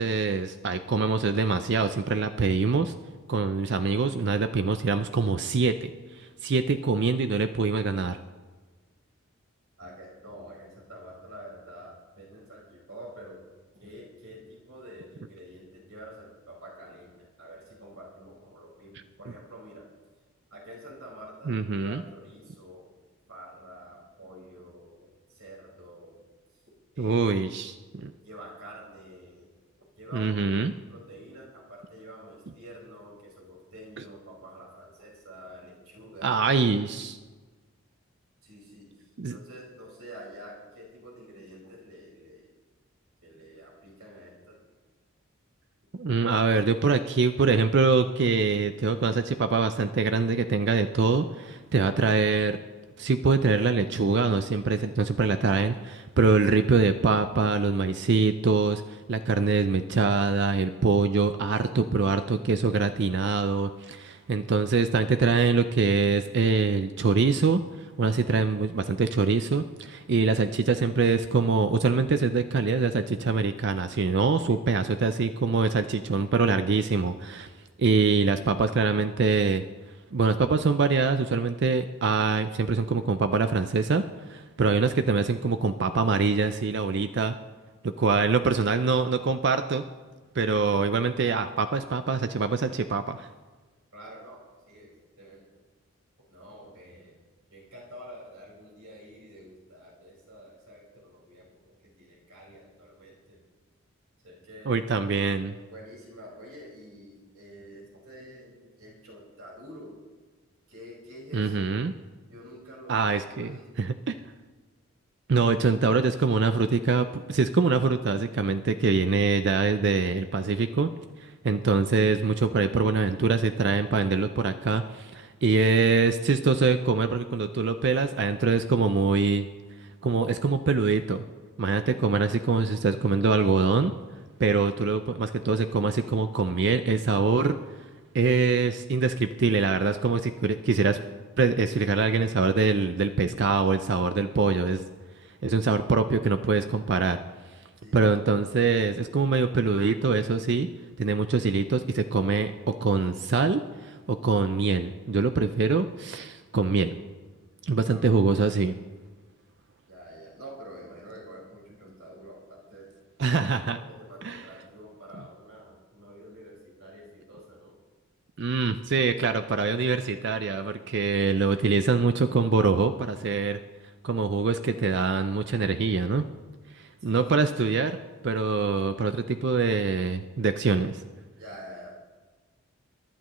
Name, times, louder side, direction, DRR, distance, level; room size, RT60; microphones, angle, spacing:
voice 1, 0.0-2.9 3.3-5.9 6.2-8.2 21.5-22.0 27.0-27.7 28.0-28.1 30.1-30.7 36.2-37.2 39.2-39.4 46.0-52.6 53.0-58.8 59.1-67.6 68.0-77.5 77.8-79.6 80.1-87.4 87.8-89.8 90.4-93.3 104.7-105.5 111.3-111.9 112.9-114.2 115.3-120.9 121.2-129.5 130.0-131.2 131.6-133.9 134.4-137.5 138.1-141.0 141.4-144.8 145.4-147.2 147.9-150.7 151.0-152.5 152.8-156.9 157.7-158.7 163.2-163.8 164.2-164.4 168.4-173.6 174.0-176.2 177.0-178.0 178.2-181.0, right 4 dB, 50° right, 10 dB, 0.4 m, -24 dB
voice 2, 9.8-13.4 13.8-19.9 20.5-22.9 23.3-26.2 26.5-26.6 26.9-27.3 27.7-29.5 30.0-36.4 38.4-42.5 43.2-44.5 84.6-84.8 93.9-95.6 96.3-97.2 97.5-103.4 104.2-104.9 105.5-110.0 110.7-111.7 112.3-113.9 147.8-148.1 157.9-158.1 159.9-162.9 163.8-167.7 177.1-177.3 181.4-181.9, equal, 85° right, -3 dB, 5.1 m, -47 dB
27.0 x 11.5 x 3.1 m, 1.3 s
head